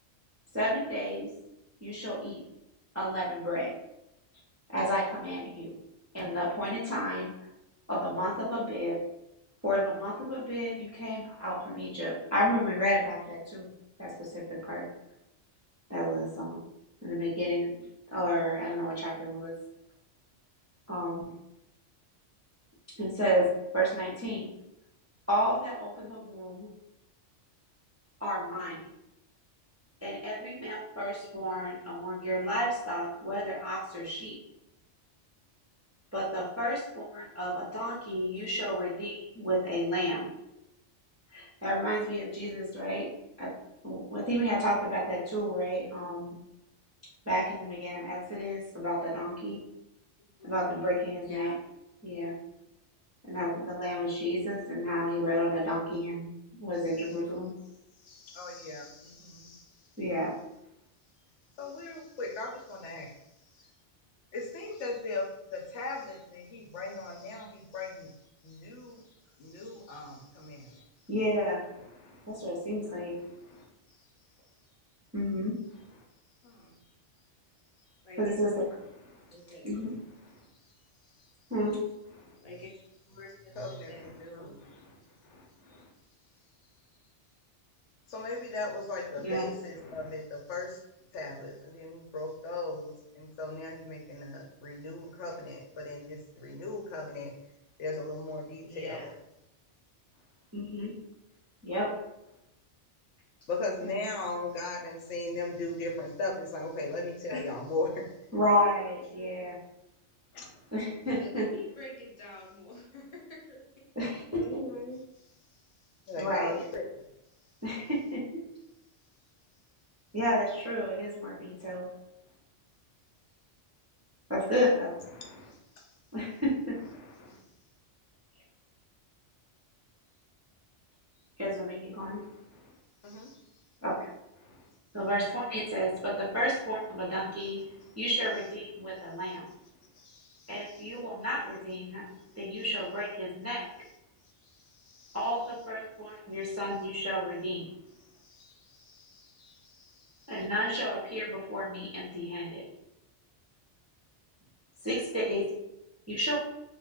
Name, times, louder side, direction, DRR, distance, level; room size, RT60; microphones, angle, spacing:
voice 1, 0.5-1.3 1.8-2.4 2.9-3.7 4.7-5.7 6.1-7.3 7.9-9.0 9.6-13.7 14.0-14.8 15.9-16.6 17.0-17.7 18.1-19.5 20.9-21.3 23.0-23.5 23.7-24.5 25.3-26.7 28.2-28.8 30.0-34.4 36.1-40.3 41.3-43.1 43.4-43.5 43.8-46.3 47.3-49.6 50.4-51.5 52.0-52.3 53.2-56.3 56.6-57.5 60.0-60.3 71.1-71.7 72.3-73.1 75.1-75.6 78.2-78.6 79.6-79.9 81.5-81.8 89.2-89.5 100.5-100.9 101.6-101.9 108.3-109.6 110.7-111.5 114.0-114.4 116.2-116.6 117.6-118.2 120.1-121.9 124.3-125.0 126.1-126.8 131.4-132.2 133.8-134.1 134.9-137.6 138.0-139.5 140.5-143.6 145.1-147.6 150.3-152.6 154.8-155.5 156.1-156.4, equal, 20° right, -6 dB, 0.5 m, -31 dB
voice 2, 51.2-51.5 52.2-52.4 78.0-78.3 79.3-79.6 82.4-82.7 83.1-83.3 83.9-84.0 84.3-84.5 98.6-99.1 107.3-107.4 108.8-109.6 111.0-113.6, left 2 dB, 40° left, -3 dB, 0.7 m, -46 dB
voice 3, 58.0-59.7 61.6-63.2 63.6-63.7 64.3-68.2 68.4-69.0 69.4-70.9 71.9-72.3 73.2-73.7 76.4-76.8 79.1-79.3 80.2-80.5 81.2-81.3 82.2-82.4 83.6-85.9 88.1-90.8 91.1-97.3 97.8-99.1 103.5-108.1 110.3-110.7 114.3-115.0 116.1-116.8 125.1-125.9 126.9-127.4 132.0-132.8 133.0-133.4 134.4-134.7 137.7-138.0 138.8-138.9 139.9-140.8 144.4-145.2 146.3-146.5 148.2-150.5, left 2 dB, 75° left, 0 dB, 0.9 m, -39 dB
2.4 x 2.2 x 3.4 m, 0.85 s
omnidirectional pair, 1.2 m